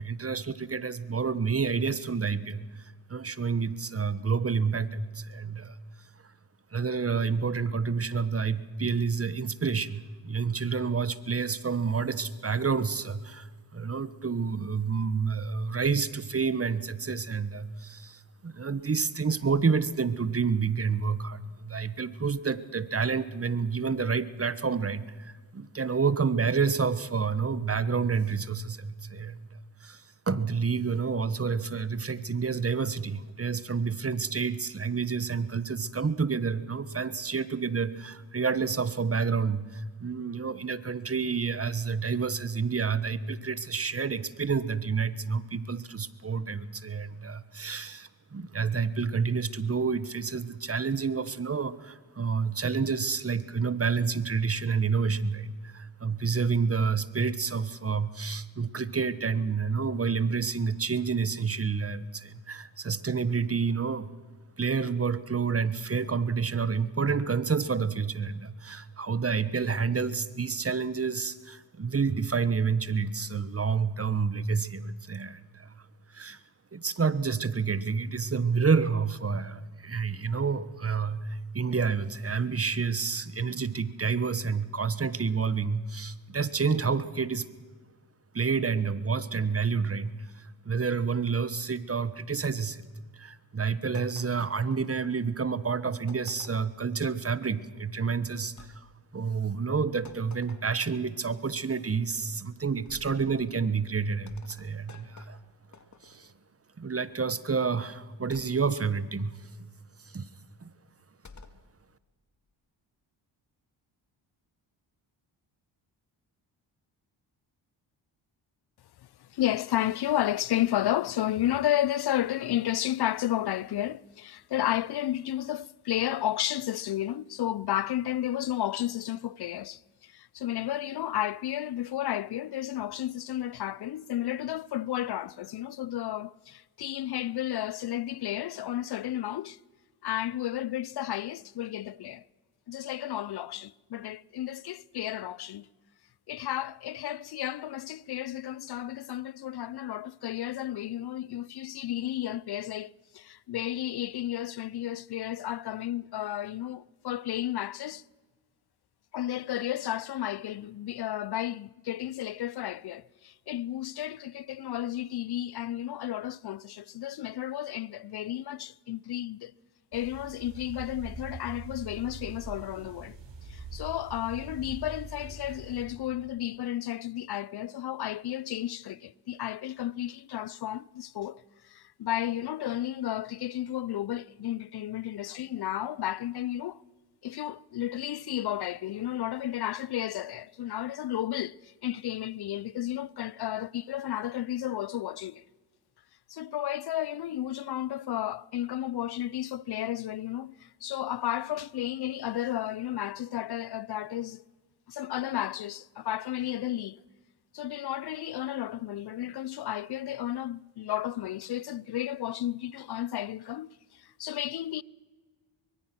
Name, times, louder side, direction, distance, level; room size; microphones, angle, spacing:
voice 1, 0.0-5.8 6.7-29.4 29.8-64.1 64.6-75.8 76.1-76.4 76.7-87.5 88.3-92.9 93.1-98.9 99.1-105.4 106.0-106.3 106.8-109.7 110.0-110.3 110.6-110.7, right 5 dB, 30° right, 1.3 m, -29 dB
sound 1, 93.9-95.4 96.1-96.9 98.6-98.8 100.0-101.2 102.9-103.3 104.3-106.4 108.3-108.8 111.2-111.6, left 4 dB, 35° left, 2.1 m, -52 dB
voice 2, 119.2-139.6 140.0-142.2 142.7-145.7 146.3-158.0 159.1-169.5 169.9-173.2 173.5-186.8 187.2-195.4 196.3-204.4 204.9-207.0 207.5-214.8, left 12 dB, 55° left, 0.7 m, -32 dB
sound 2, 169.9-175.8, right 3 dB, 60° right, 5.5 m, -43 dB
24.0 x 22.5 x 6.1 m
cardioid pair, 60°, 48 cm